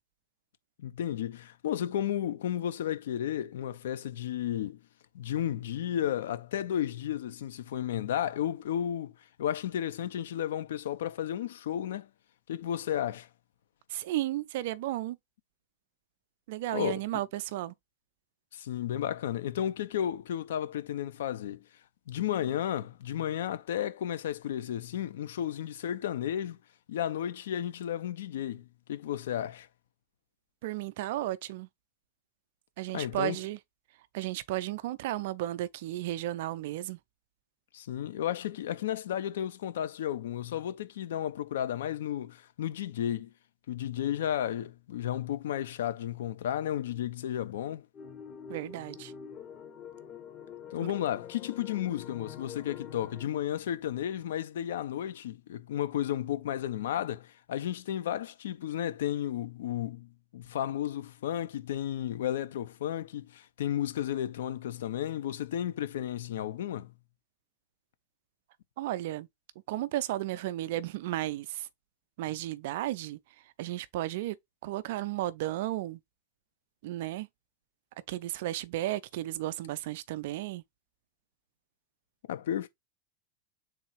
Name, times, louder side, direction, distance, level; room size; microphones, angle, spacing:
voice 1, 0.8-4.8 5.1-9.1 9.4-12.1 12.5-13.3 16.7-17.0 18.5-21.6 22.1-26.6 26.9-29.7 32.9-33.4 37.7-43.3 43.7-47.9 50.7-66.9 82.3-82.7, left 11 dB, 65° left, 0.5 m, -33 dB
voice 2, 13.9-15.2 16.5-17.7 30.6-31.7 32.8-33.6 34.1-37.0 48.5-49.1 68.8-69.3 69.7-71.7 72.2-73.2 73.6-74.4 74.6-76.0 76.8-77.3 78.1-80.6, right 15 dB, 60° right, 0.4 m, -34 dB
sound 1, 47.9-53.3, left 7 dB, 35° left, 0.8 m, -46 dB
3.7 x 3.0 x 4.3 m
figure-of-eight pair, 85°, 0 cm